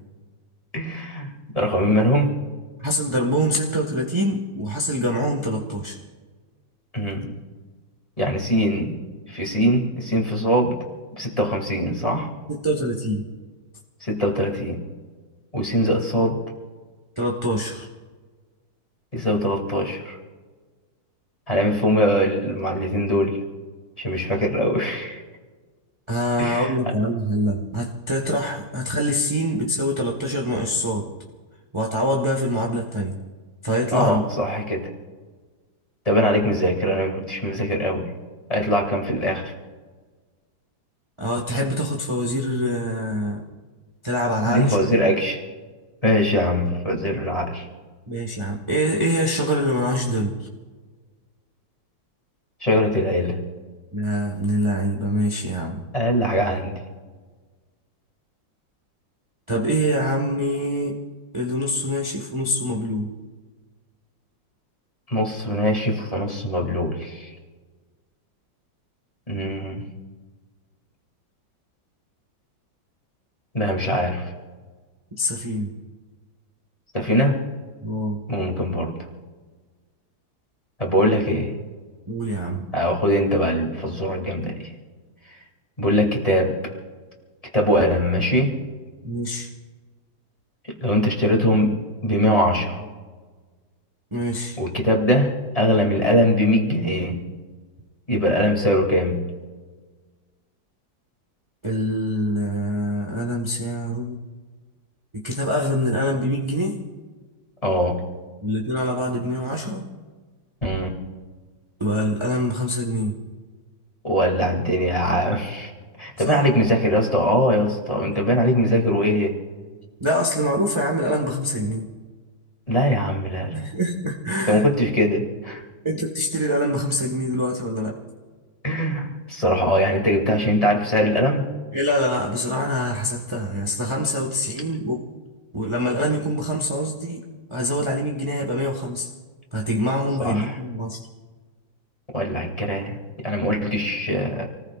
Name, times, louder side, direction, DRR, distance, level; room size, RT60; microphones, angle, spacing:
voice 1, 0.7-2.3 6.9-7.3 8.2-9.0 9.3-10.8 11.2-12.3 14.0-14.8 15.5-16.4 19.1-20.2 21.5-23.4 24.0-25.2 26.4-26.9 33.9-34.9 36.0-38.1 38.5-39.5 44.4-45.4 46.0-47.7 52.6-53.4 55.9-56.8 65.1-67.3 69.3-69.9 73.5-74.3 76.9-77.5 78.3-79.0 80.8-81.5 82.7-84.7 85.8-86.7 87.5-88.6 90.7-92.8 94.6-97.2 98.1-99.3 107.6-108.1 110.6-111.0 114.0-115.7 116.0-119.4 122.7-123.6 124.5-125.6 128.6-131.5 140.2-140.5 142.1-144.5, equal, 20° left, 0 dB, 2.6 m, -22 dB
voice 2, 2.8-6.0 12.5-13.3 17.2-17.9 26.1-31.1 31.7-33.2 33.6-34.2 41.2-43.4 44.0-45.0 48.1-50.5 53.9-55.8 59.5-61.0 61.3-63.1 75.2-75.7 77.8-78.2 82.1-82.7 89.0-89.5 94.1-94.6 101.6-104.2 105.1-106.8 108.4-109.9 111.8-113.2 116.2-116.4 118.0-118.4 120.0-121.9 123.5-124.6 125.8-128.0 131.7-135.0 135.5-137.2 137.5-139.1 139.5-141.1, equal, 15° right, -1 dB, 1.4 m, -25 dB
28.5 x 19.5 x 2.5 m, 1.4 s
omnidirectional pair, 2.1 m